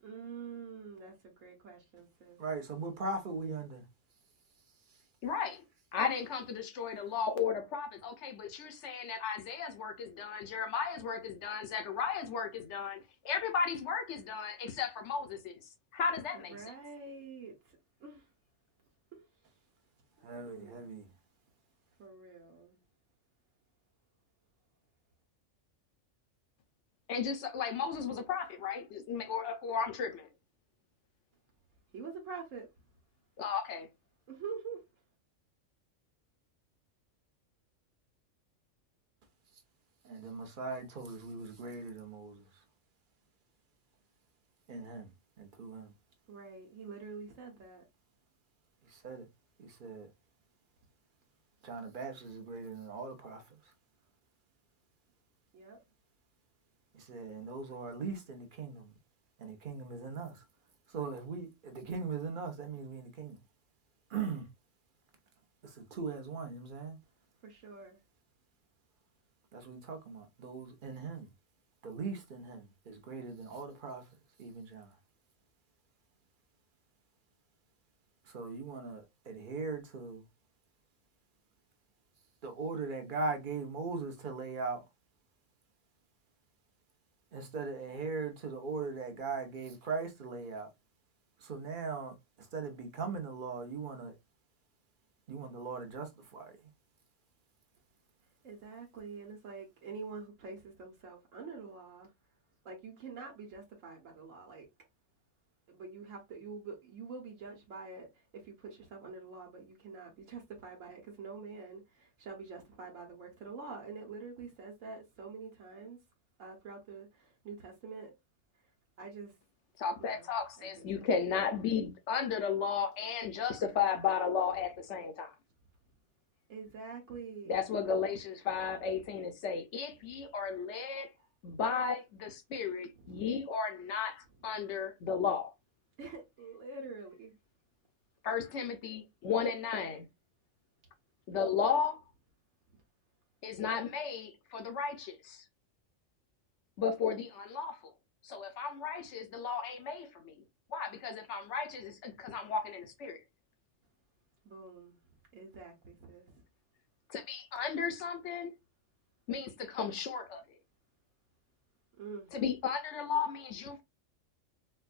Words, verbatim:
Mm, that's a great question, sis. Right. So what prophet we under? Right. I didn't come to destroy the law or the prophets. Okay, but you're saying that Isaiah's work is done, Jeremiah's work is done, Zechariah's work is done. Everybody's work is done except for Moses's. How does that make right. sense? Heavy, heavy. For real. And just like Moses was a prophet, right? Just, or, or I'm tripping. He was a prophet. Oh, okay. And the Messiah told us we was greater than Moses. In him and through him. Right. He literally said that. He said it. He said, John the Baptist is greater than all the prophets. Yep. He said, and those who are least in the kingdom, and the kingdom is in us. So if we, if the kingdom is in us, that means we in the kingdom. It's a two as one, you know what I'm saying? For sure. That's what we're talking about. Those in him, the least in him, is greater than all the prophets, even John. So you want to adhere to the order that God gave Moses to lay out, instead of adhering to the order that God gave Christ to lay out. So now, instead of becoming the law, you want to, you want the law to justify you. Exactly, and it's like anyone who places themselves under the law, like you cannot be justified by the law, like, but you have to, you will, you will be judged by it if you put yourself under the law, but you cannot be justified by it, because no man shall be justified by the works of the law, and it literally says that so many times uh, throughout the New Testament. I just talk that talk, sis. You cannot be under the law and justified by the law at the same time. Exactly. That's what Galatians five eighteen is saying. If ye are led by the Spirit, ye are not under the law. Literally. First Timothy one and nine. The law is not made for the righteous, but for the unlawful. So if I'm righteous, the law ain't made for me. Why? Because if I'm righteous, it's because I'm walking in the Spirit. Boom. Exactly, sis. To be under something means to come short of it. Mm. To be under the law means you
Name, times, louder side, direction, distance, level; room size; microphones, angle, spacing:
voice 1, 0.0-2.4 16.3-17.6 18.0-18.3 19.1-19.2 20.5-20.9 22.0-22.8 31.9-32.7 34.3-34.8 46.3-47.8 55.5-55.8 67.4-68.0 98.4-102.1 102.6-104.7 105.7-108.1 108.3-116.0 116.4-118.1 119.0-119.3 120.0-120.3 120.6-121.1 126.5-127.5 131.2-131.3 133.0-133.4 136.0-137.4 142.7-142.8 154.4-155.0 155.3-156.4 162.0-162.3, right 4 dB, 90° right, 1.3 m, -46 dB
voice 2, 2.4-3.8 20.2-21.1 40.0-42.4 44.7-45.1 45.4-45.9 48.9-49.2 49.6-50.1 51.6-53.4 56.9-58.9 59.4-60.3 60.9-63.4 64.1-64.5 65.8-67.0 69.5-71.3 71.8-74.0 74.4-74.9 78.3-80.2 82.4-84.8 87.3-90.7 91.4-92.1 92.5-94.1 95.3-96.5, right 4 dB, 45° right, 0.9 m, -39 dB
voice 3, 5.2-5.6 5.9-15.7 15.9-16.6 27.1-30.3 33.4-33.9 119.8-125.3 127.5-131.1 131.4-135.5 138.2-140.1 141.3-142.0 143.4-145.4 146.8-147.9 148.2-150.4 150.7-153.2 157.1-158.5 159.3-160.4 162.3-163.8, left 6 dB, 70° left, 1.0 m, -34 dB
4.5 x 2.2 x 2.4 m
omnidirectional pair, 1.3 m